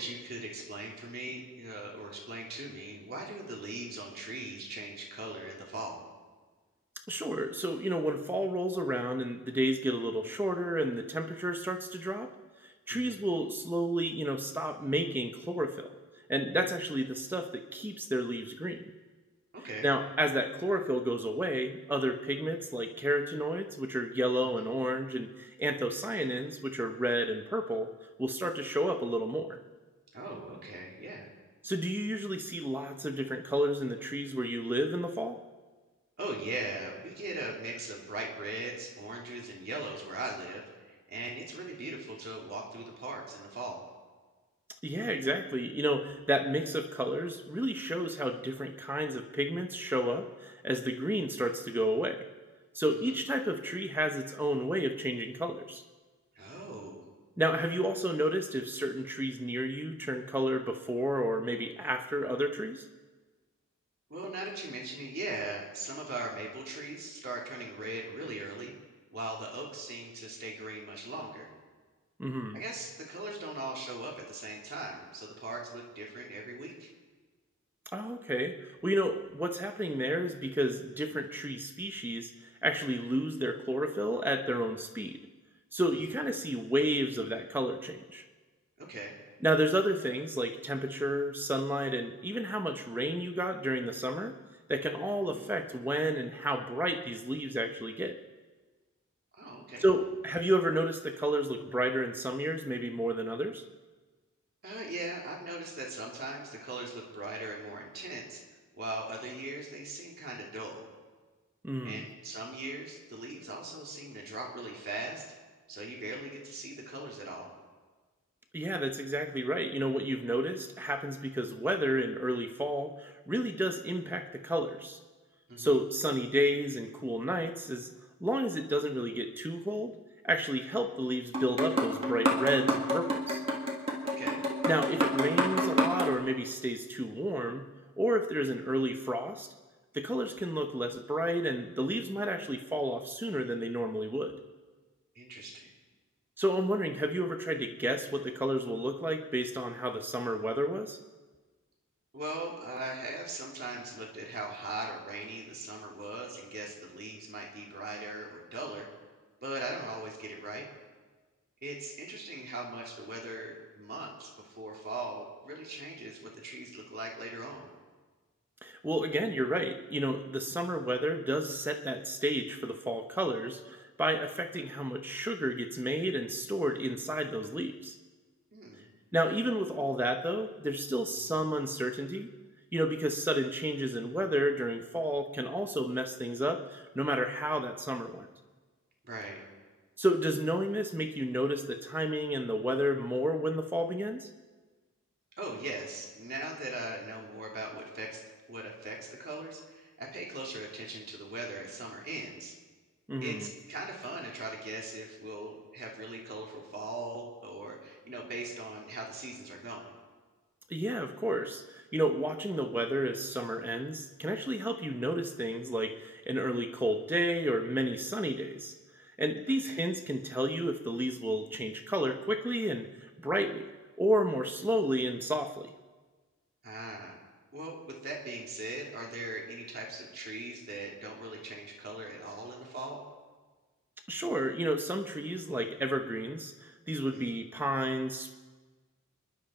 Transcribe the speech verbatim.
You could explain for me, uh, or explain to me, why do the leaves on trees change color in the fall? Sure. So, you know, when fall rolls around and the days get a little shorter and the temperature starts to drop, trees Hmm. will slowly, you know, stop making chlorophyll. And that's actually the stuff that keeps their leaves green. Okay. Now, as that chlorophyll goes away, other pigments like carotenoids, which are yellow and orange, and anthocyanins, which are red and purple, will start to show up a little more. Oh, okay. Yeah. So, do you usually see lots of different colors in the trees where you live in the fall? Oh, yeah. We get a mix of bright reds, oranges, and yellows where I live, and it's really beautiful to walk through the parks in the fall. Yeah, exactly. You know, that mix of colors really shows how different kinds of pigments show up as the green starts to go away. So Hmm. each type of tree has its own way of changing colors. Oh. Now, have you also noticed if certain trees near you turn color before or maybe after other trees? Well, now that you mention it, yeah, some of our maple trees start turning red really early, while the oaks seem to stay green much longer. I Hmm. guess the colors don't all show up at the same time, so the parks look different every week. Oh, okay. Well, you know, what's happening there is because different tree species actually lose their chlorophyll at their own speed. So you kind of see waves of that color change. Okay. Now, there's other things like temperature, sunlight, and even how much rain you got during the summer that can all affect when and how bright these leaves actually get. Oh, okay. So, have you ever noticed the colors look brighter in some years, maybe more than others? Uh, yeah, I've noticed that sometimes the colors look brighter and more intense, while other years they seem kind of dull. And Hmm. some years, the leaves also seem to drop really fast, so you barely get to see the colors at all. Yeah, that's exactly right. You know, what you've noticed happens because weather in early fall really does impact the colors. Mm-hmm. So, sunny days and cool nights, as long as it doesn't really get too cold, actually help the leaves build up those bright reds and purples. Okay. Now, if it rains a lot or maybe stays too warm, or if there's an early frost, the colors can look less bright and the leaves might actually fall off sooner than they normally would. Interesting. So I'm wondering, have you ever tried to guess what the colors will look like based on how the summer weather was? Well, I have sometimes looked at how hot or rainy the summer was and guessed the leaves might be brighter or duller, but I don't always get it right. It's interesting how much the weather months before fall really changes what the trees look like later on. Well, again, you're right. You know, the summer weather does set that stage for the fall colors by affecting how much sugar gets made and stored inside those leaves. Hmm. Now, even with all that, though, there's still some uncertainty, you know, because sudden changes in weather during fall can also mess things up no matter how that summer went. Right. So, does knowing this make you notice the timing and the weather more when the fall begins? Oh, yes. Now that I know more about what affects what affects the colors, I pay closer attention to the weather as summer ends. It's Hmm. kind of fun to try to guess if we'll have really colorful fall or, you know, based on how the seasons are going. Yeah, of course. You know, watching the weather as summer ends can actually help you notice things like an early cold day or many sunny days. And these Okay. hints can tell you if the leaves will change color quickly and brightly, or more slowly and softly. Ah. Well, with that being said, are there any types of trees that don't really change color at all in the fall? Sure, you know, some trees like evergreens, these would Hmm. be pines,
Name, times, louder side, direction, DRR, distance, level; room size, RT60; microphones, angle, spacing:
voice 1, 0.0-6.0 12.9-13.2 19.5-19.9 24.4-24.5 30.1-31.3 36.2-43.8 52.9-53.2 56.3-57.0 64.1-68.7 69.1-71.5 72.5-76.9 88.8-89.1 95.3-95.5 99.3-100.0 104.6-108.4 108.7-110.9 111.8-115.2 115.7-117.5 125.5-125.8 134.0-134.4 145.1-145.7 152.1-158.9 159.4-160.6 161.6-167.7 178.5-178.9 181.3-181.5 189.0-189.4 195.4-198.2 198.5-202.5 203.2-209.9 219.6-219.8 226.6-227.2 227.5-233.0 237.1-237.3, right 2 dB, 45° right, -1 dB, 2.9 m, -40 dB
voice 2, 7.1-12.3 12.9-15.9 16.3-18.8 19.8-27.9 28.2-29.6 31.6-35.4 44.8-52.3 52.7-55.8 57.4-62.8 72.2-72.6 77.9-85.2 85.7-88.2 89.4-94.3 94.7-98.2 99.8-103.6 111.6-112.1 118.5-125.0 125.6-127.9 128.2-129.9 130.2-133.4 134.7-137.7 138.0-139.5 139.9-144.3 146.4-151.0 168.6-177.9 179.1-182.3 182.7-188.3 190.0-194.3 203.1-203.5 210.7-218.7 219.2-223.6 224.0-225.7 234.1-238.3, equal, 10° right, 6 dB, 0.9 m, -31 dB
sound 1, 131.3-136.1, equal, 25° right, 2.0 m, -29 dB
28.0 x 11.0 x 4.4 m, 1.3 s
head